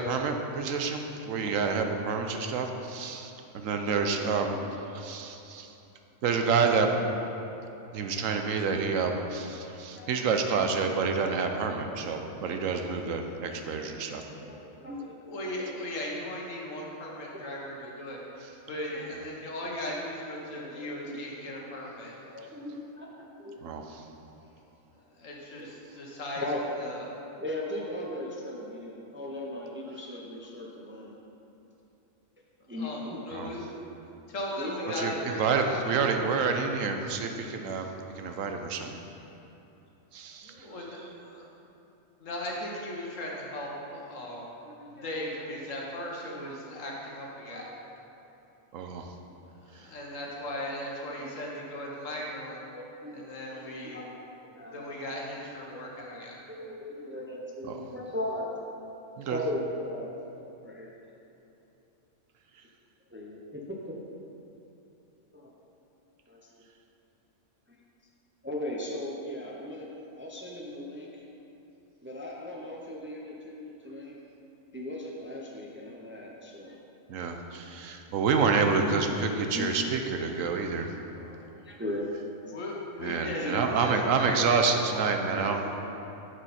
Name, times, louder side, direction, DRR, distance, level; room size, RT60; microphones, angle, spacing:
voice 1, 0.0-4.6 4.9-5.7 6.2-6.9 7.9-14.2 23.6-24.0 33.3-33.5 35.0-39.0 40.1-40.7 48.7-49.1 59.2-59.4 77.1-80.9 83.0-85.7, right 5 dB, 75° right, 5 dB, 1.0 m, -28 dB
voice 2, 9.9-10.7 14.4-15.7 16.8-17.6 18.9-19.1 19.8-20.0 20.5-21.2 21.8-21.9 22.2-23.7 25.5-25.8 26.4-26.7 27.4-31.1 32.7-33.3 34.6-36.2 44.6-45.5 47.5-47.9 50.3-50.8 51.2-51.4 52.1-54.8 55.3-55.4 55.7-56.2 56.5-58.9 59.3-60.1 60.6-60.9 63.1-63.9 65.3-65.5 66.3-66.4 67.7-67.8 68.4-69.9 70.1-71.3 72.0-74.2 74.7-76.8 77.8-77.9 78.7-80.0 80.9-82.1 83.1-83.7 84.0-84.3 85.3-85.7, left 1 dB, 15° right, -2 dB, 0.5 m, -39 dB
voice 3, 15.3-18.2 18.7-22.2 25.2-26.4 26.8-27.0 32.8-33.9 34.3-35.8 40.4-41.5 42.2-44.4 44.9-47.6 49.7-52.6 53.1-54.0 54.7-56.4 82.5-85.0, left 1 dB, 70° left, -2 dB, 1.6 m, -37 dB
7.8 x 7.6 x 4.2 m, 3.0 s
omnidirectional pair, 1.4 m